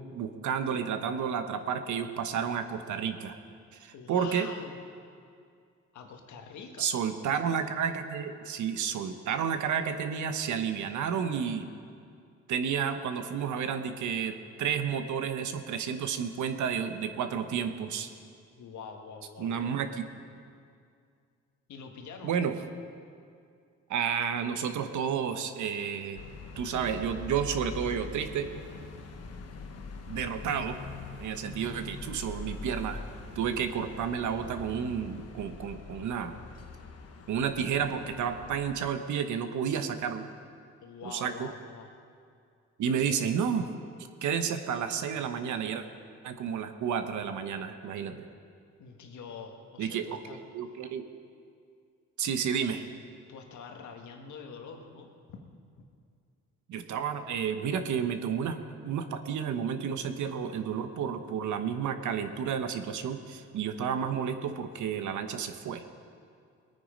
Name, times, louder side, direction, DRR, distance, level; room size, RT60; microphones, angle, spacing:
voice 1, 0.1-3.4 3.8-4.5 6.8-11.7 12.5-18.1 19.4-20.0 22.2-22.5 23.9-26.2 26.6-28.5 30.1-30.8 31.2-33.0 33.3-36.4 37.3-40.3 41.0-41.5 42.8-43.7 44.2-45.8 46.2-48.3 49.8-50.0 50.5-51.0 52.2-52.8 56.7-58.6 58.8-65.8, right 7 dB, 75° right, 8 dB, 1.1 m, -31 dB
voice 2, 3.9-4.8 5.9-6.9 18.5-19.8 21.7-22.3 40.8-41.9 48.8-50.4 53.3-55.4 55.8-55.9, left 5 dB, 70° left, 3 dB, 1.6 m, -45 dB
sound 1, 26.2-38.8, left 4 dB, 55° left, 1.3 m, -43 dB
20.5 x 9.4 x 5.2 m, 2.3 s
cardioid pair, 90°, 30 cm